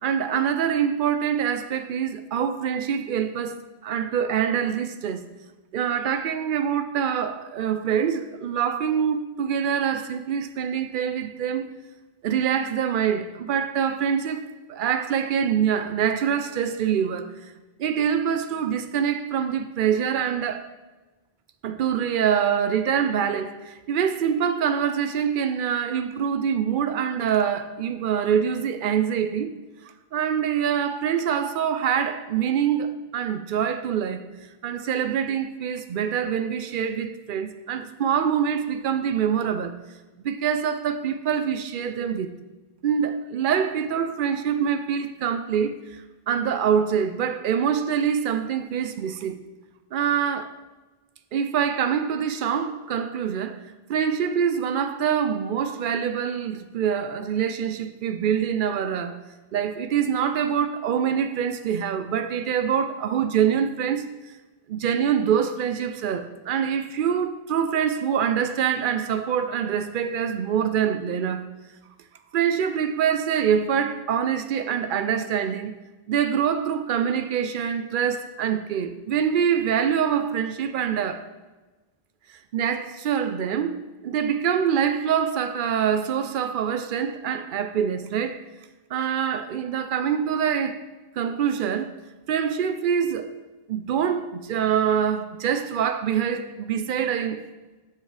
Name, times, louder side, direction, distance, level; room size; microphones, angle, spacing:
voice 1, 0.0-3.6 3.8-5.3 5.7-11.7 12.2-17.3 17.8-20.7 21.6-29.6 30.1-34.3 34.6-39.8 40.2-42.3 42.8-49.4 49.9-50.5 51.3-53.6 53.9-59.2 59.5-64.1 64.7-71.5 72.3-75.8 76.1-81.3 82.5-83.8 84.0-88.4 88.9-90.8 91.2-91.9 92.3-93.3 93.7-97.4, right 8 dB, 60° right, 0.7 m, -25 dB
7.2 x 6.9 x 3.3 m
omnidirectional pair, 1.0 m